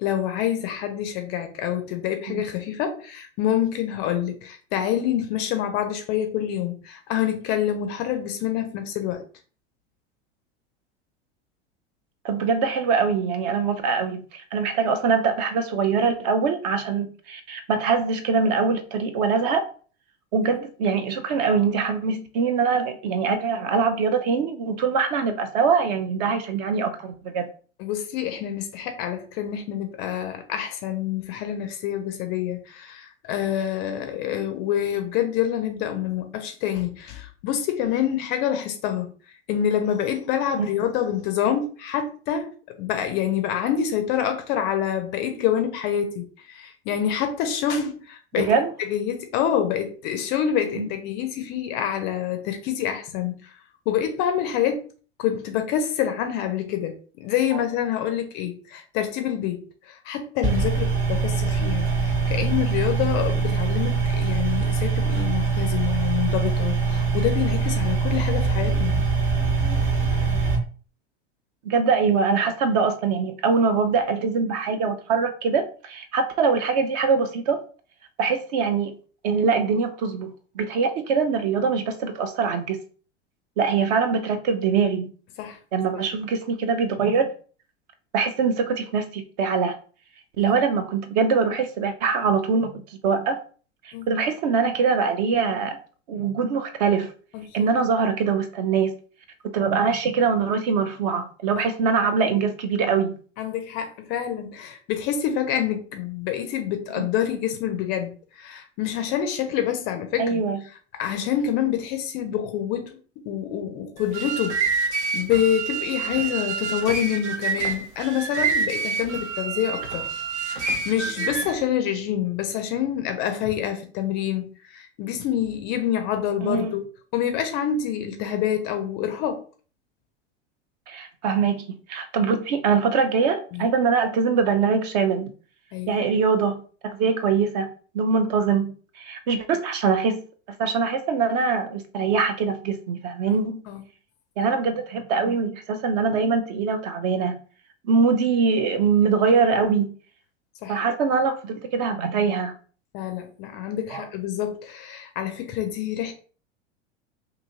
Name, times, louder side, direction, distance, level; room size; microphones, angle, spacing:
voice 1, 0.0-9.2 27.8-39.1 39.5-48.5 48.9-53.5 53.9-54.9 55.2-68.9 85.4-85.6 93.9-94.1 97.3-97.8 101.5-101.7 103.4-110.4 111.0-113.0 113.3-114.6 115.1-120.1 120.5-126.8 127.1-129.4 133.5-133.7 135.7-136.0 143.3-143.4 143.7-143.8 150.6-150.8 152.9-156.1, left 10 dB, 30° left, 0.4 m, -27 dB
voice 2, 12.2-19.7 20.3-27.5 40.5-40.7 48.4-48.7 50.8-50.9 57.5-57.6 71.6-77.6 78.2-78.9 79.2-82.8 83.6-85.1 85.7-87.3 88.1-89.8 90.4-93.4 93.8-95.8 96.1-97.1 97.5-99.0 99.4-103.2 107.0-107.1 110.2-110.6 126.4-126.7 130.9-135.3 135.9-137.7 137.9-140.2 140.6-143.6 144.4-147.4 147.8-149.9 150.7-152.6 153.9-154.1, right 5 dB, 40° right, 0.4 m, -23 dB
sound 1, 60.4-70.6, right 4 dB, 20° right, 1.0 m, -23 dB
sound 2, 114.0-121.6, right 5 dB, 75° right, 0.7 m, -27 dB
2.7 x 2.4 x 2.7 m
figure-of-eight pair, 85°, 35 cm